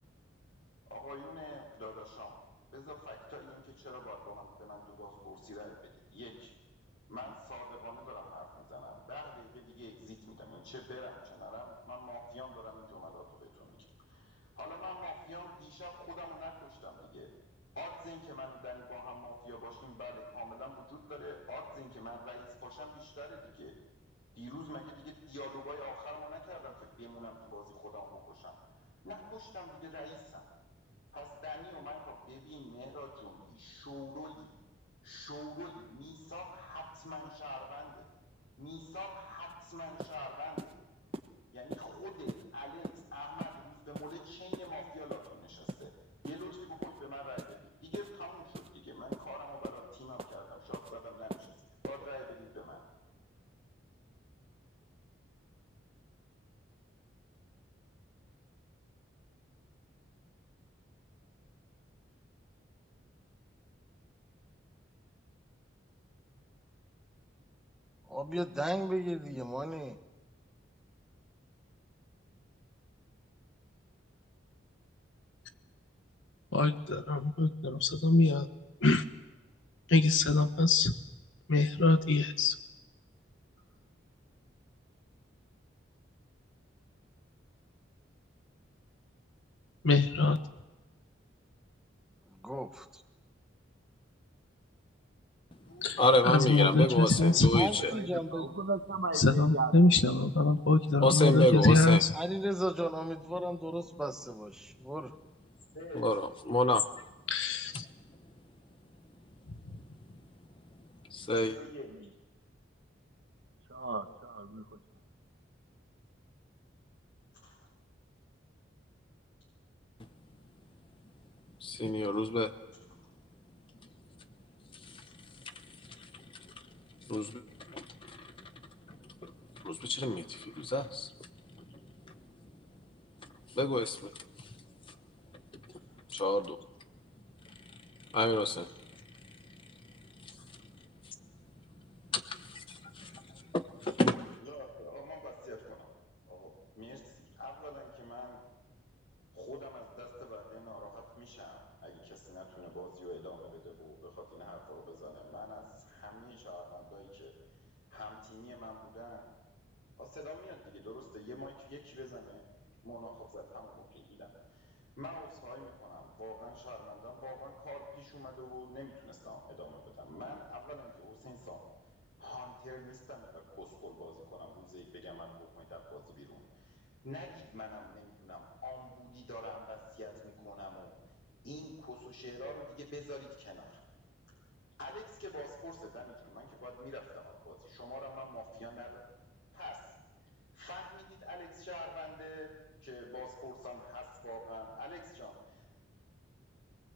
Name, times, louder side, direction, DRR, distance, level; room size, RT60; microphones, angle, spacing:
voice 1, 0.9-2.4 2.7-6.5 7.1-17.3 17.8-23.8 24.3-28.6 29.0-30.4 31.1-34.5 35.0-38.0 38.6-40.7 41.5-45.9 46.2-51.5 51.8-52.8 95.7-98.6 103.3-103.4 105.7-106.1 111.4-112.1 117.4-117.6 135.7-135.8 140.4-140.5 144.4-145.9 146.3-148.4 149.3-157.3 157.9-159.3 160.0-162.4 162.8-171.6 172.2-180.9 181.4-183.8 184.8-189.1 189.5-189.9 190.5-195.6, left 1 dB, 55° left, -4 dB, 3.8 m, -47 dB
sound 1, 39.5-39.6 40.0-40.2 40.6-40.7 41.1-41.3 41.7-41.9 42.3-42.4 42.8-43.0 43.4-43.6 43.9-44.1 44.5-44.7 45.1-45.3 45.7-45.8 46.2-46.4 46.8-47.0 47.4-47.6 47.9-48.1 48.5-48.7 49.1-49.3 49.6-49.8 50.2-50.4 50.7-50.9 51.3-51.5 51.8-52.0, right 1 dB, 30° right, 1.0 m, -42 dB
voice 2, 68.1-70.0 92.3-93.0 97.5-98.5 102.1-105.1, equal, 5° right, 6 dB, 1.3 m, -35 dB
voice 3, 76.5-78.5 78.8-79.0 79.9-80.9 81.5-82.5 89.8-90.4 95.8-96.0 96.2-97.6 99.1-102.1 107.3-107.7, left 3 dB, 75° left, 10 dB, 1.3 m, -24 dB
voice 4, 96.0-97.9 101.0-102.0 105.9-106.9 111.1-111.6 121.6-122.5 124.9-125.0 126.0-126.1 127.1-127.4 127.7-128.5 128.9-129.0 129.2-131.1 133.5-134.0 136.1-136.6 138.1-138.7 142.1-142.4 143.0-143.1 143.5-144.2, left 1 dB, 25° left, 10 dB, 0.9 m, -29 dB
voice 5, 97.8-100.0 111.6-112.0 113.7-114.8, right 3 dB, 65° right, 8 dB, 1.6 m, -36 dB
27.0 x 19.5 x 8.0 m, 1.1 s
head